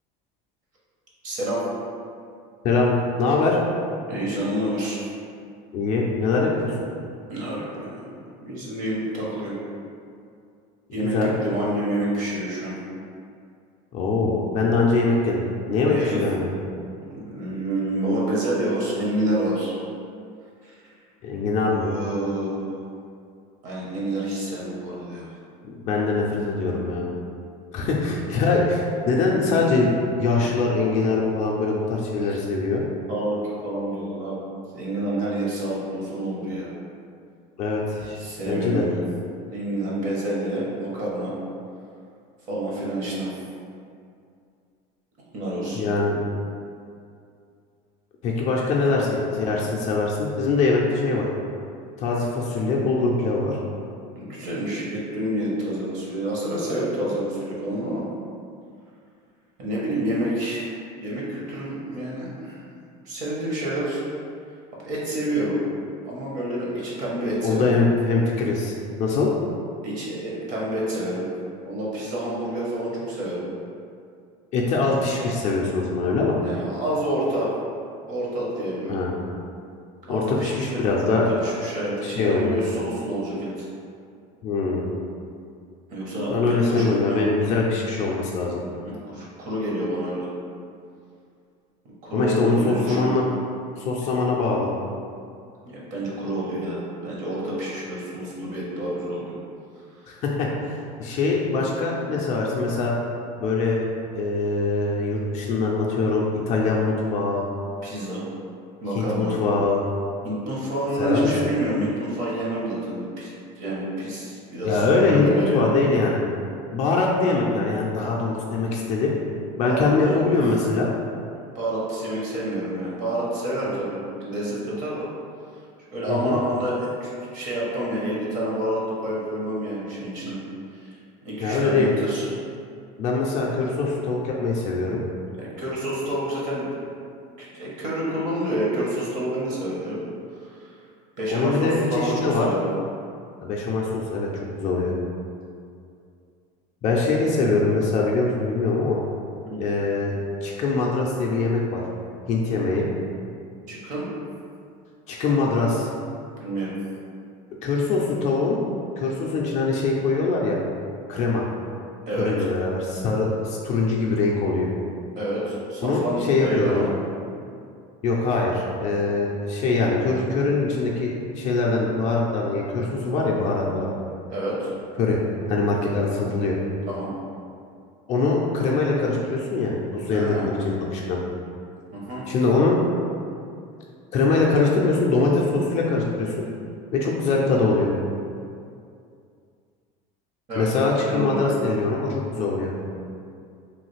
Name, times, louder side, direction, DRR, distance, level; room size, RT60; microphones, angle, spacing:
voice 1, 1.2-1.6 4.1-5.0 7.3-8.0 8.4-9.6 10.9-12.8 15.8-16.2 17.1-19.7 20.6-21.0 21.7-22.8 23.6-25.3 27.8-28.0 32.2-32.4 33.1-34.4 34.7-36.7 38.0-39.0 39.5-41.4 42.5-43.4 45.3-45.8 48.8-48.9 54.1-58.0 59.6-60.7 61.0-62.7 63.0-64.0 64.7-65.6 66.0-67.8 69.8-71.3 71.6-73.5 76.4-77.5 78.1-79.0 80.1-83.7 85.9-87.2 88.8-90.3 91.8-93.2 94.0-94.1 95.6-99.4 99.7-100.2 107.8-108.3 108.8-109.4 110.2-115.6 119.6-120.5 121.5-125.1 125.5-125.6 125.9-130.4 130.7-131.0 131.2-132.3 135.4-136.9 137.4-140.0 140.3-140.9 141.2-142.7 149.5-149.6 153.7-154.1 156.4-156.8 162.1-162.5 165.2-166.9 174.3-174.7 176.9-177.1 180.1-180.5 181.9-182.3 190.5-191.4, right 1 dB, 45° right, -5 dB, 0.8 m, -28 dB
voice 2, 2.6-3.6 5.7-6.8 11.0-11.3 13.9-16.5 21.2-21.9 25.6-27.1 27.7-29.9 30.2-32.8 37.6-38.1 38.5-38.8 45.7-46.2 48.2-51.3 52.0-53.6 67.4-69.3 74.5-76.4 78.9-79.1 80.1-81.3 82.0-82.6 84.4-84.9 86.3-88.6 92.1-93.2 93.8-94.7 100.1-102.9 103.4-103.8 104.1-107.4 109.0-109.9 111.0-111.3 114.6-116.2 116.7-119.1 119.6-120.9 126.1-126.4 131.4-131.9 133.0-135.0 141.3-142.5 143.4-144.3 144.6-144.9 146.8-149.0 149.6-150.1 150.4-151.8 152.3-152.9 155.1-155.9 157.6-158.6 159.0-160.6 161.1-161.5 162.2-164.7 165.8-166.8 168.0-173.9 175.0-175.2 175.5-176.6 178.1-181.2 182.3-182.8 184.1-186.4 186.9-187.9 190.6-192.7, left 3 dB, 40° left, -2 dB, 0.4 m, -23 dB
3.1 x 2.3 x 3.1 m, 2.4 s
cardioid pair, 150°, 18 cm